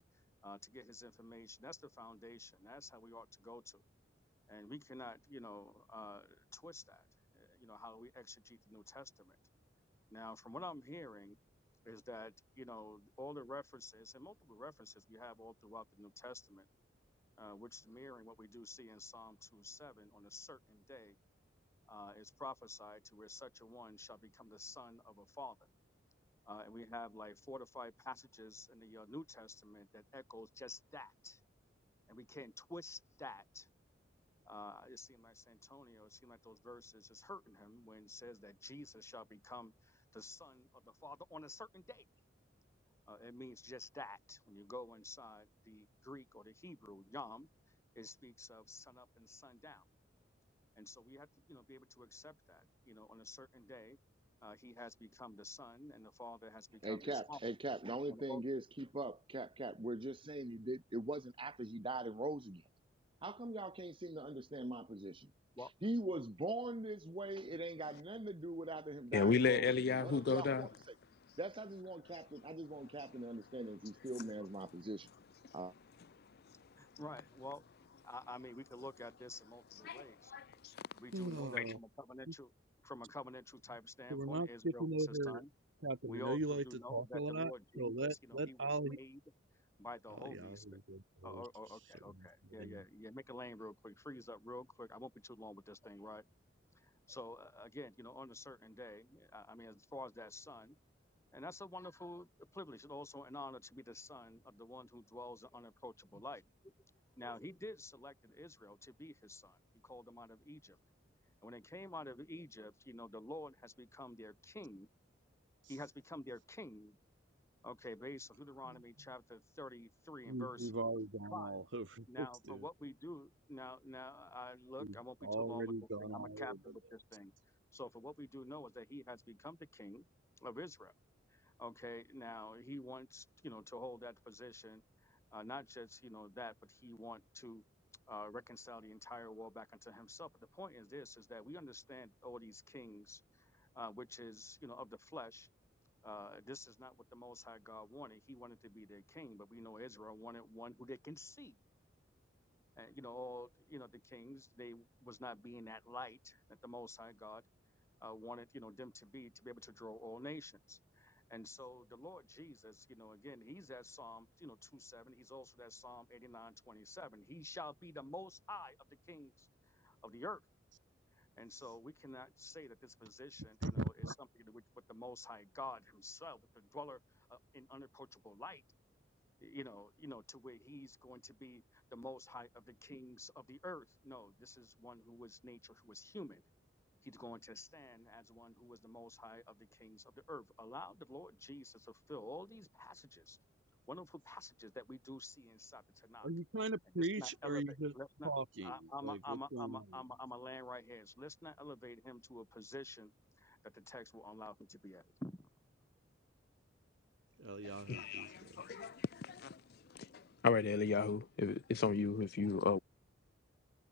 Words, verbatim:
uh, to get his information. That's the foundation. That's how we ought to go to. And we cannot, you know, uh, twist that, uh, you know, how we exegete the New Testament. Now, from what I'm hearing is that, you know, all the references and multiple references we have all throughout the New Testament, uh, which is mirroring what we do see in Psalm two seven, on a certain day uh, is prophesied to where such a one shall become the son of a father. Uh, and we have like four to five passages in the uh, New Testament that echoes just that. And we can't twist that. Uh, it seemed like Santonio, it seemed like those verses is hurting him when it says that Jesus shall become the son of the Father on a certain day. Uh, it means just that. When you go inside the Greek or the Hebrew, Yom, it speaks of sun up and sun down. And so we have to, you know, be able to accept that, you know, on a certain day, uh, he has become the son and the Father has become hey, Cap, his father. Hey, Cap, the only thing is, keep up, Cap, Cap. We're just saying you did, it wasn't after he died and rose again. How come y'all can't seem to understand my position? Well, he was born this way. It ain't got nothing to do with after him. Can we let Eliyahu go down? That's I just want Captain. I just want Captain to understand that he still mans my position. Uh, right. Well, I, I mean, we could look at this in multiple ways. We do know that from a covenantal, from a covenantal type standpoint, Israel was his son. Captain, we also you like do to know that the Lord so Jesus, let, you know, let he was made by the oh, Holy yeah, Spirit. Oh, oh, okay, okay. Yeah, yeah, yeah. Make a lane real quick. Freeze up real quick. I won't be too long with this thing, right? So, uh, again, you know, on a certain day, I mean, as far as that son, and that's a wonderful privilege and also an honor to be the son of the one who dwells in unapproachable light. Now, he did select Israel to be his son. He called them out of Egypt. And when they came out of Egypt, you know, the Lord has become their king. He has become their king. Okay, based on Deuteronomy chapter thirty-three and verse five. Now, for what we do now, now I look, I won't be too long with this thing. I'm a captain with this thing. So, for what we do know is that he has become the king of Israel. Okay, now he wants, you know, to hold that position, uh, not just, you know, that, but he wants to uh, reconcile the entire world back unto himself. But the point is this: is that we understand all these kings, uh, which is, you know, of the flesh. Uh, this is not what the Most High God wanted. He wanted to be their king, but we know Israel wanted one who they can see. And, you know, all, you know, the kings, they was not being that light that the Most High God uh, wanted, you know, them to be, to be able to draw all nations. And so the Lord Jesus, you know, again, he's at Psalm, you know, two seven. He's also that Psalm eighty-nine twenty-seven. He shall be the Most High of the kings of the earth. And so we cannot say that this position, you know, is something that with, with the Most High God himself, with the dweller uh, in unapproachable light, you know, you know, to where he's going to be the Most High of the kings of the earth. No, this is one who was nature, who was human. He's going to stand as one who was the Most High of the kings of the earth. Allow the Lord Jesus to fulfill all these passages, wonderful passages that we do see inside the Tanakh. Are you trying to preach or are you just not, talking? I'm a, like, I'm, a, I'm, a, I'm, a, I'm a land right here. So let's not elevate him to a position that the text will allow him to be at. Eliyahu. All right, Eliyahu, it's on you if you... Uh...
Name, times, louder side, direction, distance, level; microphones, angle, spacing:
voice 1, 0.4-3.8 4.5-7.1 7.3-9.4 10.1-11.4 11.8-16.7 17.4-21.2 21.9-25.6 26.5-31.4 32.1-33.7 34.5-42.1 43.1-47.5 48.0-49.8 50.8-54.0 54.4-57.4 58.1-58.6 65.6-65.7 74.4-74.5 76.8-77.7 78.0-80.4 80.9-82.5 82.8-85.5 86.1-88.6 88.8-89.2 89.8-90.6 91.2-96.2 96.7-100.8 101.3-106.7 107.2-109.6 109.8-110.8 111.4-114.9 115.7-117.0 117.6-120.7 121.3-121.6 122.1-125.7 126.0-127.3 127.7-130.1 130.4-130.9 131.3-137.6 138.1-145.5 146.0-151.6 152.8-157.4 158.0-168.8 169.0-169.5 169.7-170.4 171.2-173.9 174.4-174.6 174.9-178.6 179.4-186.4 187.0-193.4 193.9-196.3 197.0-198.3 198.6-203.1 203.4-205.5, left 1 dB, 15° left, 3.5 m, -51 dB
voice 2, 56.8-62.6 63.2-65.3 65.6-70.9 71.4-75.1 75.5-75.7, right 1 dB, 25° right, 2.0 m, -42 dB
voice 3, 69.1-70.7 79.8-80.0 80.3-80.5 207.9-209.6 209.9-212.8, left 5 dB, 55° left, 0.5 m, -34 dB
voice 4, 81.1-81.8 82.3-82.4 84.1-85.4 85.8-89.0 90.1-91.4 92.1-92.8 118.6-118.8 120.3-122.7 124.8-124.9 125.2-126.6 173.6-174.1 196.2-197.9 198.2-200.0 207.4-208.6, right 2 dB, 75° right, 2.5 m, -40 dB
head